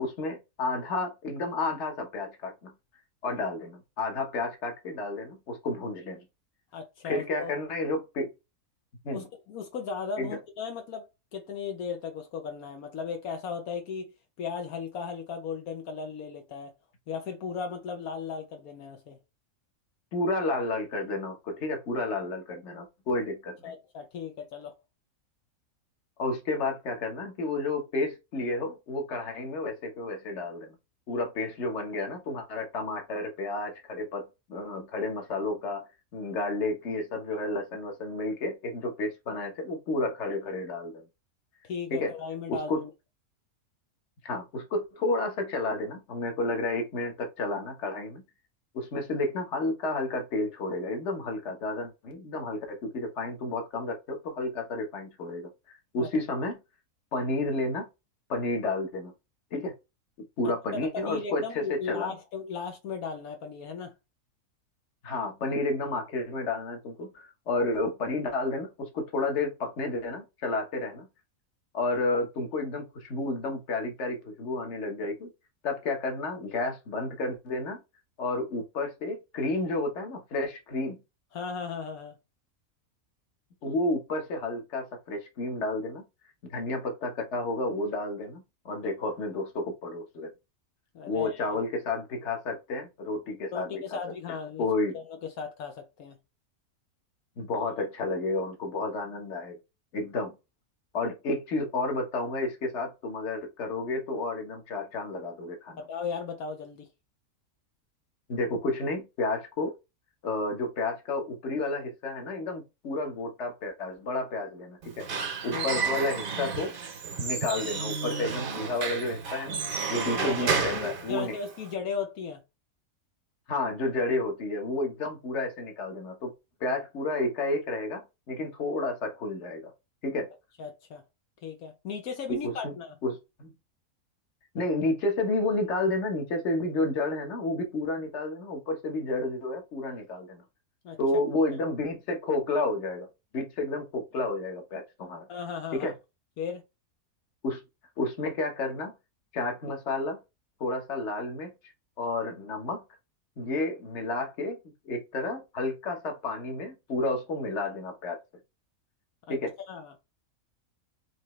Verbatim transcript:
उसमें आधा एकदम आधा सा प्याज काटना और डाल देना, आधा प्याज काट के डाल देना, उसको भूंज लेना। अच्छा, फिर क्या तो करना, ये जो पि- उस, हम्म, उसको ज्यादा एक- भूनना है मतलब कितनी देर तक उसको करना है? मतलब एक ऐसा होता है कि प्याज हल्का हल्का गोल्डन कलर ले लेता है, या फिर पूरा मतलब लाल लाल कर देना है उसे? पूरा लाल लाल कर देना उसको, ठीक है, पूरा लाल लाल कर देना, कोई दिक्कत अच्छा नहीं। अच्छा, ठीक है, चलो। और उसके बाद क्या करना कि वो जो पेस्ट लिए हो वो कढ़ाई में वैसे पे वैसे डाल देना। पूरा पेस्ट जो बन गया ना तुम्हारा, टमाटर प्याज खड़े पत अ, खड़े मसालों का, गार्लिक, ये सब जो है लहसुन वसन मिल के एक जो पेस्ट बनाए थे वो पूरा खड़े खड़े डाल देना। ठीक है, ठीक है, कढ़ाई में डाल उसको, दूंगा। हाँ उसको थोड़ा सा चला देना, अब मेरे को लग रहा है एक मिनट तक चलाना कढ़ाई में। उसमें से देखना हल्का हल्का तेल छोड़ेगा, एकदम हल्का, ज्यादा नहीं, एकदम हल्का, क्योंकि रिफाइन तुम बहुत कम रखते हो तो हल्का सा रिफाइन छोड़ेगा। उसी समय पनीर लेना, पनीर डाल देना, ठीक है, पूरा अच्छा, तो पनीर, और पनीर उसको एकदम अच्छे से चलाना। लास्ट लास्ट में डालना है पनीर, है ना? हाँ पनीर एकदम आखिर में डालना है तुमको। और पनीर डाल देना, उसको थोड़ा देर पकने देना, चलाते रहना। और तुमको एकदम खुशबू, एकदम प्यारी प्यारी खुशबू आने लग जाएगी। तब क्या करना, गैस बंद कर देना। और ऊपर से क्रीम जो होता है ना, फ्रेश क्रीम, हाँ हाँ हाँ हाँ हाँ। वो ऊपर से हल्का सा फ्रेश क्रीम डाल देना। धनिया पत्ता कटा होगा वो डाल देना, और देखो अपने दोस्तों को परोस लेना। अरे, वो चावल के साथ भी खा सकते हैं, रोटी के साथ रोटी भी के खा साथ भी सकते खा, हैं, कोई, दोनों के साथ खा सकते हैं। बहुत अच्छा लगेगा उनको, बहुत आनंद आएगा एकदम। और एक चीज और बताऊंगा इसके साथ, तुम अगर करोगे तो और एकदम चार चांद लगा दोगे खाना। बताओ यार, बताओ जल्दी। देखो कुछ नहीं, प्याज को अ, जो प्याज का ऊपरी वाला हिस्सा है ना, एकदम पूरा गोटा प्याज, बड़ा प्याज लेना, ठीक है। ऊपर वाला हिस्सा को निकाल देना, ऊपर का एकदम सीधा वाला जो हिस्सा है ना, जो बीचों बीच रहता है वो जहाँ से उसकी जड़ें होती हैं। हाँ जो जड़ें होती है वो एकदम पूरा ऐसे निकाल देना, तो प्याज पूरा एकाएक रहेगा, लेकिन थोड़ा सा खुल जाएगा, ठीक है। अच्छा अच्छा, ठीक है, नीचे से भी नहीं उस काटना? उस नहीं, नीचे से भी वो निकाल देना, नीचे से भी जो जड़ है ना वो भी पूरा निकाल देना, ऊपर से भी जड़ जो है पूरा निकाल देना। तो अच्छा वो अच्छा। एकदम बीच से खोखला हो जाएगा, बीच से एकदम खोखला हो जाएगा प्याज तुम्हारा, हाँ हाँ हाँ ठीक हाँ। है। फिर? उस उसमें क्या करना, चाट मसाला, थोड़ा सा लाल मिर्च और नमक, ये मिला के एक तरह हल्का सा पानी में पूरा उसको मिला देना प्याज से, ठीक है। अच्छा,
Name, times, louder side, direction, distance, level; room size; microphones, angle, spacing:
voice 1, 0.0-2.7 3.2-6.2 7.0-8.3 9.0-9.3 10.2-10.4 20.1-23.7 26.2-30.7 31.1-35.8 36.1-41.0 41.9-42.1 42.5-42.8 44.2-48.2 48.7-56.6 57.1-57.9 58.3-59.1 59.5-59.7 60.4-62.1 65.0-71.1 71.7-75.3 75.6-77.8 78.2-81.0 83.6-86.0 86.5-90.3 91.0-94.0 94.6-95.0 97.4-99.6 99.9-100.3 100.9-105.8 108.3-109.7 110.2-116.7 117.2-119.6 119.9-121.3 123.5-126.3 126.6-129.7 130.0-130.3 132.3-132.7 133.0-133.5 134.5-140.4 141.0-143.1 143.3-145.3 145.7-145.9 147.4-147.6 148.0-148.9 149.3-150.2 150.6-151.5 152.0-152.8 153.4-154.6 154.8-158.2 159.3-159.5, left 2 dB, 55° left, 1.4 m, -31 dB
voice 2, 6.7-7.5 9.1-14.1 14.4-16.7 17.1-19.2 23.6-24.7 41.7-42.9 56.0-56.1 60.7-63.9 81.3-82.2 90.9-91.4 93.5-94.7 94.9-96.2 105.8-106.9 115.5-115.8 120.2-122.4 130.6-131.0 131.4-132.9 140.8-141.0 145.3-145.9 146.4-146.6 159.7-159.9, left 6 dB, 80° left, 1.2 m, -36 dB
Squeak / Wood, 114.8-121.7, right 5 dB, 45° right, 0.8 m, -32 dB
4.7 x 2.9 x 3.1 m
omnidirectional pair, 1.5 m